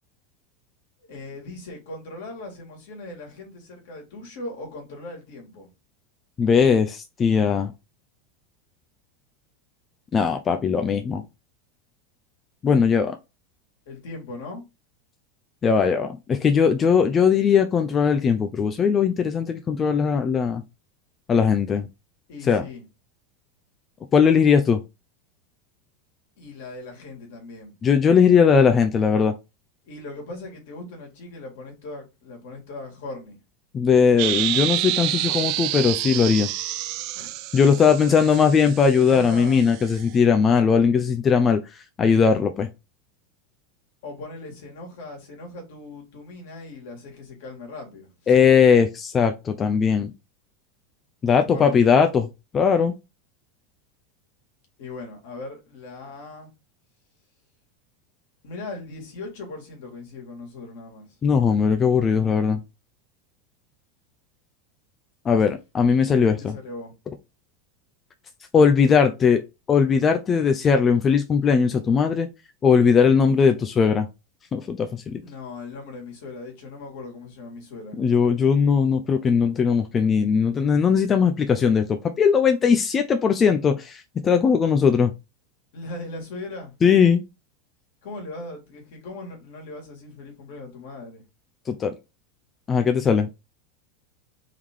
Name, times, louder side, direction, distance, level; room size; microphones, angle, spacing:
voice 1, 1.1-5.7 13.9-14.6 22.3-22.9 26.4-27.8 29.8-33.4 37.1-37.3 37.8-38.5 38.9-39.7 44.0-48.4 51.5-51.8 54.8-56.5 58.4-61.2 66.3-66.9 75.2-78.0 85.7-86.7 88.0-91.2, left 2 dB, 70° left, 1.9 m, -39 dB
voice 2, 6.4-7.7 10.1-11.2 12.6-13.2 15.6-20.6 21.3-21.9 22.5-22.6 24.1-24.8 27.8-29.3 33.7-36.5 37.5-41.6 42.0-42.7 48.3-50.1 51.2-52.3 52.5-52.9 61.2-62.6 65.3-66.3 68.5-69.4 69.7-72.3 72.6-74.1 74.5-75.2 78.0-85.1 86.8-87.2 91.7-92.0 92.7-93.3, left 6 dB, 30° left, 0.5 m, -19 dB
Fade-in Pitch up, 34.2-40.0, right 15 dB, 60° right, 0.4 m, -28 dB
3.7 x 3.0 x 3.6 m
hypercardioid pair, 100°, 0 cm